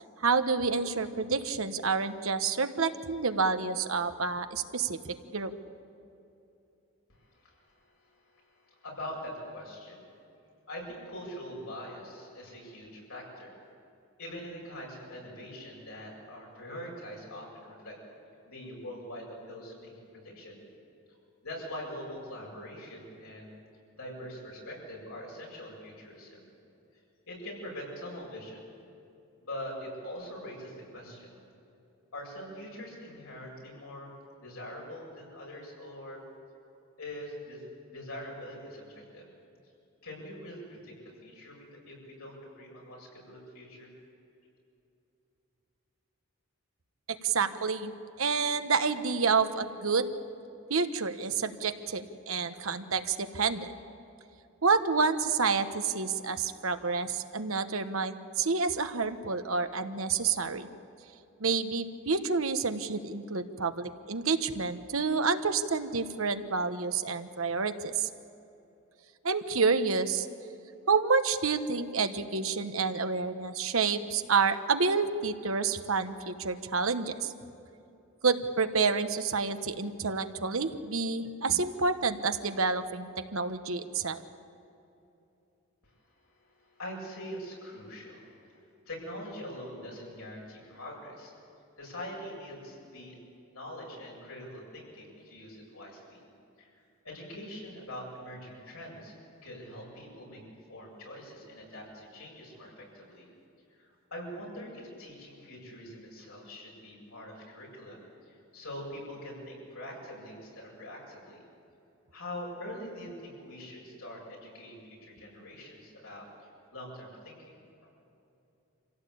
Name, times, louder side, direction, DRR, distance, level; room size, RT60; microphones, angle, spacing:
voice 1, 0.2-5.5 47.2-47.9 48.2-50.1 50.7-53.7 54.6-60.7 61.4-68.1 69.2-70.3 70.9-77.3 78.2-84.2, right 4 dB, 80° right, 9 dB, 1.2 m, -29 dB
voice 2, 7.1-10.0 10.7-13.6 14.2-18.0 18.5-20.6 21.1-21.2 21.4-23.5 24.0-26.4 27.3-28.7 29.4-31.4 32.1-34.1 34.4-36.2 37.0-39.3 40.0-43.9 85.8-88.6 88.9-91.3 91.8-93.2 93.5-96.2 96.6-96.7 97.0-99.1 99.4-103.3 103.8-111.4 112.1-116.3 116.7-117.6, left 1 dB, 85° left, -2 dB, 7.9 m, -43 dB
26.5 x 16.5 x 8.6 m, 2.9 s
head